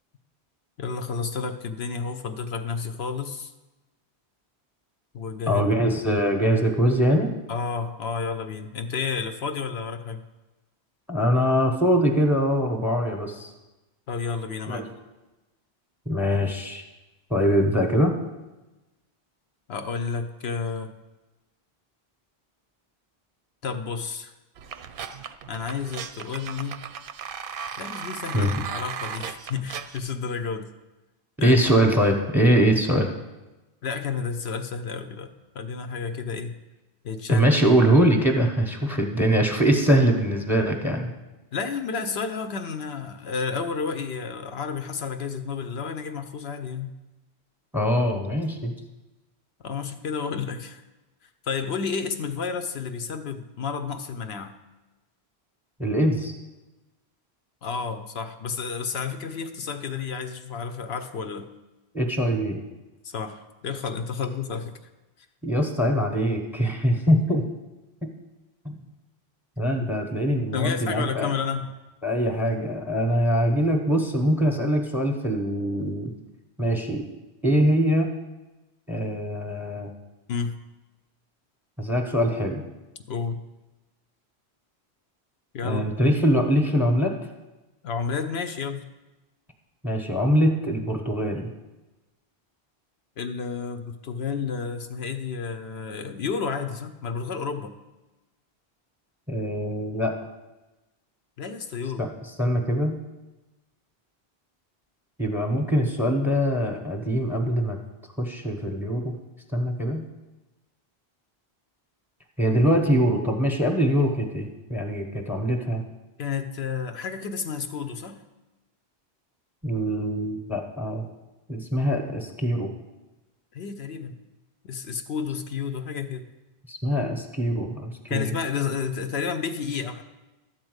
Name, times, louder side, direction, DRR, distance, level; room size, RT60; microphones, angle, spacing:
voice 1, 0.8-3.5 5.1-5.6 7.5-10.2 14.1-14.8 19.7-20.9 23.6-24.3 25.5-26.8 27.8-30.7 31.4-31.8 33.8-36.5 37.0-37.9 41.5-46.9 49.6-50.8 51.5-54.5 57.6-61.5 63.0-64.7 69.8-69.9 70.5-71.7 80.3-80.6 83.1-83.4 85.5-85.9 87.8-88.8 93.2-97.7 101.4-102.1 116.2-118.2 123.5-124.1 124.6-126.3 128.1-130.0, left 5 dB, 70° left, 7 dB, 0.9 m, -31 dB
voice 2, 5.5-7.3 11.1-13.5 14.7-14.9 16.1-16.8 17.3-18.1 28.3-28.5 31.4-33.1 37.3-41.1 47.7-48.7 55.8-56.3 61.9-62.6 65.4-67.4 68.0-68.1 68.6-68.8 69.6-71.3 72.0-76.1 76.6-77.0 77.4-78.1 78.9-79.9 81.8-82.6 85.6-87.1 89.8-91.5 99.3-100.1 102.0-103.0 105.2-107.8 108.2-109.1 109.5-110.0 112.4-115.8 119.6-121.1 121.5-122.7 126.7-128.3, equal, ahead, 4 dB, 1.0 m, -23 dB
sound 1, 24.6-30.0, right 7 dB, 60° right, 0.7 m, -36 dB
12.0 x 4.2 x 7.9 m, 1.1 s
omnidirectional pair, 1.1 m